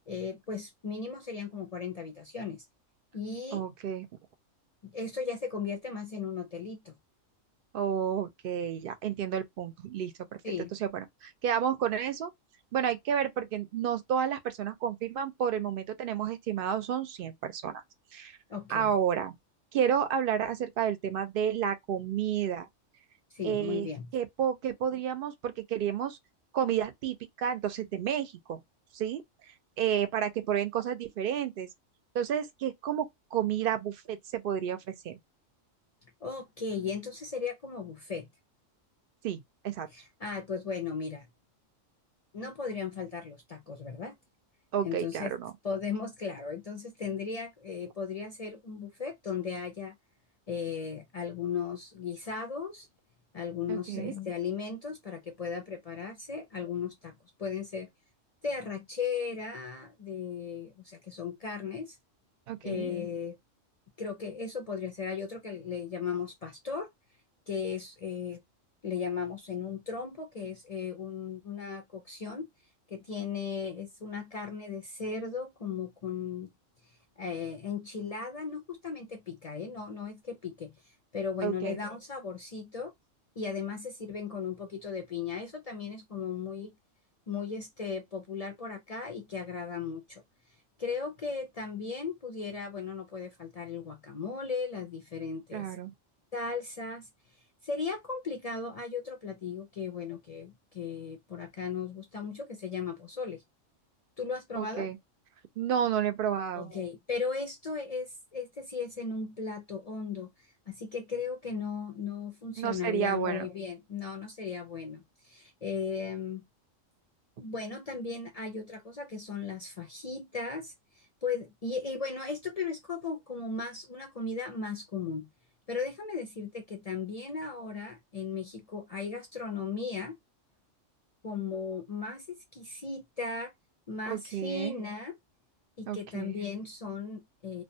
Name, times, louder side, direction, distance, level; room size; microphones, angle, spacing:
voice 1, 0.1-2.6 3.1-3.6 4.8-6.9 10.4-10.7 18.5-18.9 23.3-24.1 36.2-38.3 39.9-41.3 42.3-44.1 44.8-45.3 45.6-49.9 50.5-52.9 53.3-57.9 58.4-62.0 62.6-63.4 64.0-66.9 67.5-68.4 68.8-72.5 72.9-76.5 77.2-82.9 83.4-86.7 87.3-90.2 90.8-95.8 96.3-97.1 97.6-103.4 104.2-104.9 106.5-110.3 110.7-116.4 117.4-125.3 125.7-130.1 131.2-133.5 133.9-135.2 135.8-137.6, left 5 dB, 55° left, 0.4 m, -36 dB
voice 2, 3.5-4.1 7.7-10.4 10.7-12.3 12.7-17.8 18.1-18.4 18.7-19.3 19.7-22.7 23.4-23.9 24.1-26.2 26.5-28.6 28.9-29.2 29.8-31.7 32.1-35.2 39.2-39.9 44.7-45.5 53.7-54.1 62.5-62.9 81.4-81.8 95.5-95.9 104.6-105.0 105.6-106.7 112.6-113.5 134.1-134.8 135.9-136.4, right 9 dB, 60° right, 0.6 m, -31 dB
2.4 x 2.2 x 2.6 m
omnidirectional pair, 1.3 m